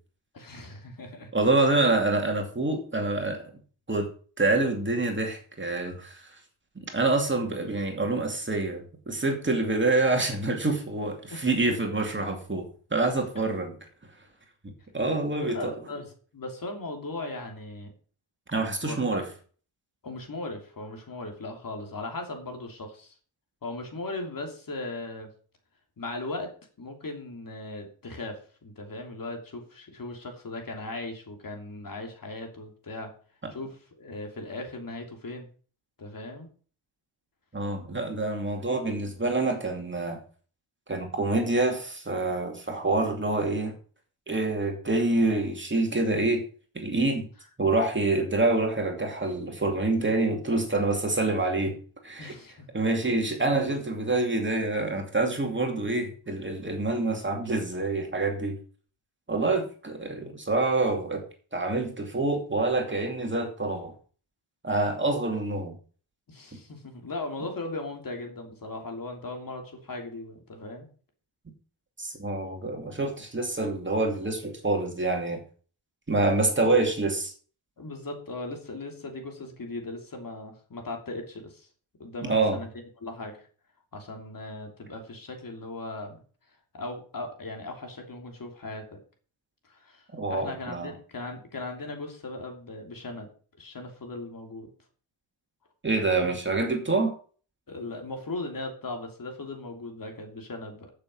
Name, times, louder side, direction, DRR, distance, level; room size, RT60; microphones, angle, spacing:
voice 1, 0.3-1.3 11.3-11.9 15.3-16.0 16.3-17.9 18.8-19.2 20.0-23.1 23.6-25.3 26.0-26.5 26.8-33.1 33.5-35.5 36.0-36.5 52.2-52.7 60.2-60.3 66.3-70.9 76.7-76.8 77.8-81.7 82.0-82.7 83.0-83.5 83.9-86.2 86.7-89.0 89.7-93.3 93.6-94.7 96.2-96.3 97.7-100.9, left 2 dB, 45° left, 3 dB, 3.1 m, -38 dB
voice 2, 1.3-3.4 3.9-4.1 4.4-6.3 6.8-13.7 14.9-15.7 18.5-19.2 33.4-33.5 37.5-40.2 40.9-43.7 44.3-46.4 46.7-47.2 47.6-51.7 52.0-52.3 52.7-58.6 59.3-61.2 61.5-63.9 64.6-65.8 72.0-75.4 76.1-77.3 82.2-82.6 90.1-90.9 95.8-97.1, right 2 dB, 25° right, 3 dB, 2.6 m, -26 dB
14.5 x 6.9 x 5.5 m, 0.41 s
wide cardioid pair, 130°, 48 cm